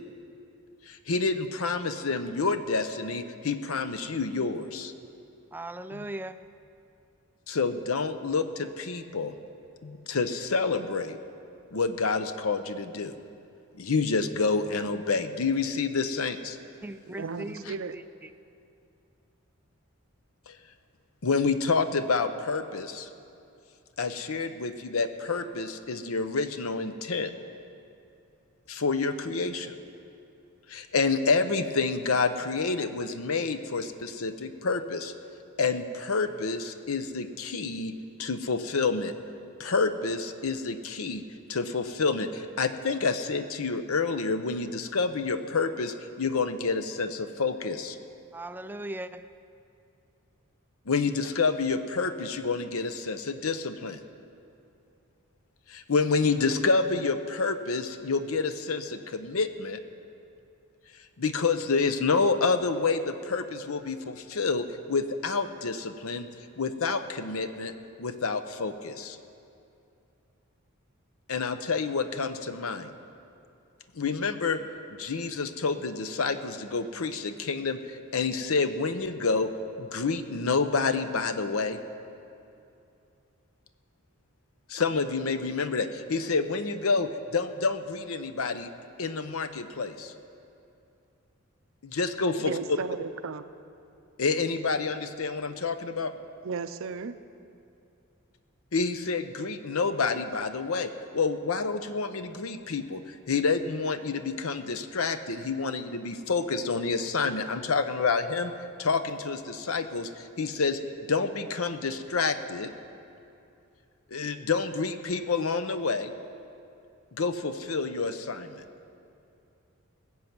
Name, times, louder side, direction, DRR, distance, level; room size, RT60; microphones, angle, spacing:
voice 1, 0.9-4.9 5.9-6.0 7.5-9.3 9.8-11.2 11.7-13.1 13.8-16.6 17.7-17.8 20.5-20.6 21.2-23.1 24.0-27.3 28.7-29.7 30.7-35.1 35.6-37.9 38.2-39.1 39.6-41.2 41.5-48.0 50.9-54.0 55.7-59.8 61.2-66.3 66.6-67.7 68.0-69.2 71.3-72.9 73.9-74.6 75.0-79.5 79.8-81.8 84.7-88.7 89.0-90.1 91.8-92.5 94.2-96.1 98.7-103.0 103.3-108.5 108.8-110.8 111.1-112.7 114.1-116.1 117.1-118.6, left 4 dB, 75° left, 10 dB, 0.7 m, -28 dB
voice 2, 5.5-6.4 16.8-18.3 48.3-49.2, right 1 dB, 10° right, 11 dB, 0.3 m, -39 dB
voice 3, 17.1-17.9 92.4-93.5 96.4-97.1, right 5 dB, 65° right, 11 dB, 0.6 m, -34 dB
20.0 x 7.9 x 6.0 m, 2.6 s
head